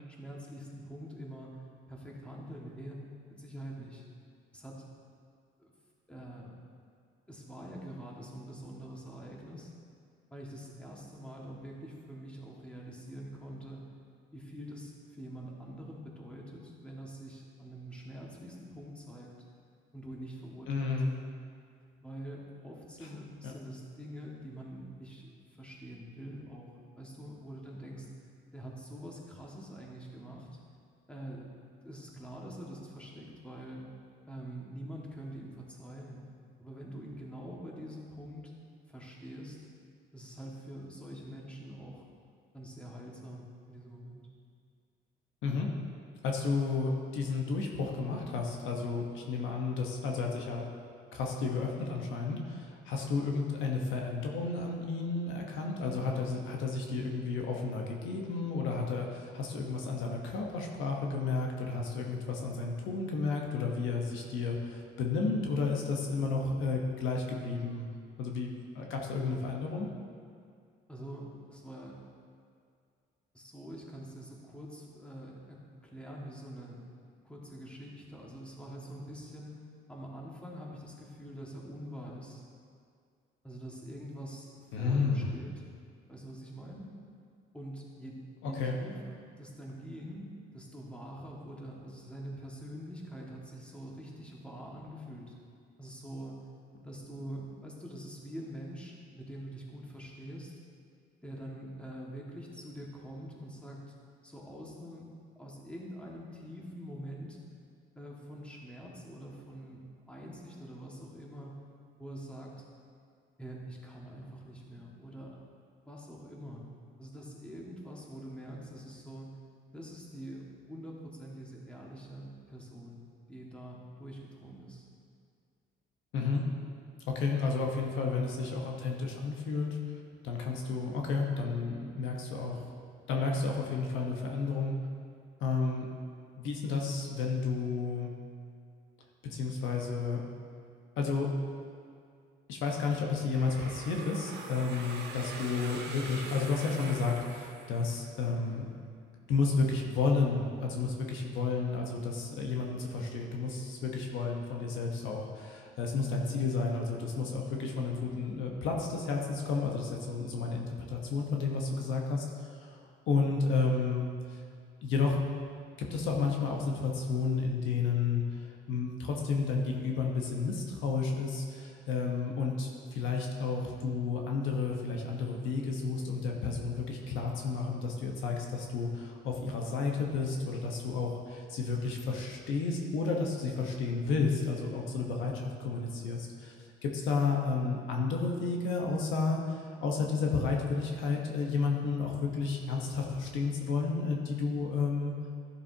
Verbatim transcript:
schmerzlichsten Punkt immer perfekt handeln. Nee, mit Sicherheit nicht. Es hat, äh, es war ja gerade so ein besonderes Ereignis, weil ich das erste Mal auch wirklich für mich auch realisieren konnte, wie viel das für jemand anderen bedeutet, wenn er sich an einem schmerzlichsten Punkt zeigt und du ihn nicht verurteilst. Mhm. Weil oft sind, ja. sind es Dinge, die man nicht verstehen will auch. Weißt du, wo du dann denkst, der hat sowas Krasses eigentlich gemacht. Äh, es ist klar, dass er das versteckt, weil ähm, niemand könnte ihm verzeihen. Aber wenn du ihn genau bei diesem Punkt verstehst, ist es halt für solche Menschen auch dann sehr heilsam in diesem Moment. Mhm. Als du diesen Durchbruch gemacht hast, also ich nehme an, dass, also hat sich ja krass dir geöffnet anscheinend, hast du irgendeine Veränderung an ihn erkannt? Also hat er, hat er sich dir irgendwie offener gegeben oder hat er, hast du irgendwas an seiner Körpersprache gemerkt oder hast du irgendwas an seinem Ton gemerkt oder wie er sich dir benimmt oder ist das immer noch äh, gleich geblieben? Also wie, gab es da irgendeine Veränderung? Also es war so, ich kann es dir so kurz äh, erklären, wie so eine kurze Geschichte. Also es war halt so ein bisschen, am Anfang habe ich das Gefühl, dass er unwahr ist. Also dass irgendwas vor ihm steht. Weißt du, was ich meine? Und je okay. das dann ging, desto wahrer wurde, also seine Persönlichkeit hat sich so richtig wahr angefühlt. Also so, dass du, weißt du, das ist wie ein Mensch, mit dem du dich gut verstehst, der dann äh, wirklich zu dir kommt und sagt, so aus, einem, aus irgendeinem tiefen Moment äh, von Schmerz oder von Einsicht oder was auch immer, wo er sagt, ja, ich kann einfach nicht mehr oder was auch immer. Also das ist irgendwas, wo du merkst, das ist so, das ist die hundertprozentig diese ehrliche Person, die da durchgedrungen ist. Mhm. Okay, also auf jeden Fall, wenn es sich auch authentisch anfühlt, dann kannst du, okay, dann merkst du auch, dann merkst du auch auf jeden Fall eine Veränderung. Ähm, wie ist denn das, wenn du, beziehungsweise, also ich weiß gar nicht, ob es dir jemals passiert ist, ähm, dass du wirklich, also du hast ja schon gesagt, dass ähm, du musst wirklich wollen, also du musst wirklich wollen, also dass äh, jemanden zu verstehen, du musst es wirklich wollen von dir selbst auch. Es muss dein Ziel sein, also das muss auch wirklich von einem guten äh, Platz des Herzens kommen, also das ist jetzt so, so meine Interpretation von dem, was du gesagt hast. Und ähm, jedoch gibt es doch manchmal auch Situationen, in denen mh, trotzdem dein Gegenüber ein bisschen misstrauisch ist, Ähm, und vielleicht auch du andere, vielleicht andere Wege suchst, um der Person wirklich klar zu machen, dass du ihr zeigst, dass du auf ihrer Seite bist oder dass du auch sie wirklich verstehst oder dass du sie verstehen willst, also auch so eine Bereitschaft kommunizierst. Gibt es da ähm, andere Wege, außer, außer dieser Bereitwilligkeit, äh, jemanden auch wirklich ernsthaft verstehen zu wollen, äh, die du ähm,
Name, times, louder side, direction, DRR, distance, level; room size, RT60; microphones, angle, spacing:
voice 1, 0.1-3.0 3.3-4.0 4.5-4.9 5.6-5.7 6.1-6.6 7.3-9.7 10.3-13.9 14.3-19.3 19.9-21.0 22.0-28.1 28.5-30.5 31.1-31.5 31.8-33.9 34.3-36.2 36.6-38.5 38.9-39.6 40.1-42.1 42.5-44.3 70.9-72.0 73.3-76.8 77.2-82.4 83.4-85.5 86.1-86.9 87.5-95.3 95.8-96.5 96.8-100.5 101.2-103.8 104.2-105.1 105.4-107.4 108.0-111.6 112.0-112.6 113.4-115.4 115.9-116.6 117.0-119.4 119.7-124.9, equal, 5° left, -3 dB, 1.8 m, -45 dB
voice 2, 20.7-21.1 23.4-23.5 45.4-45.7 46.2-50.6 51.1-67.9 68.2-69.9 84.7-85.3 88.4-88.8 126.1-126.4 127.1-129.7 130.2-132.6 133.1-134.8 135.4-135.8 136.4-138.1 139.2-140.2 141.0-141.3 142.5-148.6 149.3-162.2 162.6-162.8 163.1-164.4 164.8-165.2 165.8-186.5 186.8-195.1, left 4 dB, 80° left, 0 dB, 1.2 m, -32 dB
sound 1, 143.3-148.2, right 4 dB, 60° right, 1.3 m, -44 dB
13.0 x 6.9 x 2.9 m, 2.2 s
cardioid pair, 90°, 20 cm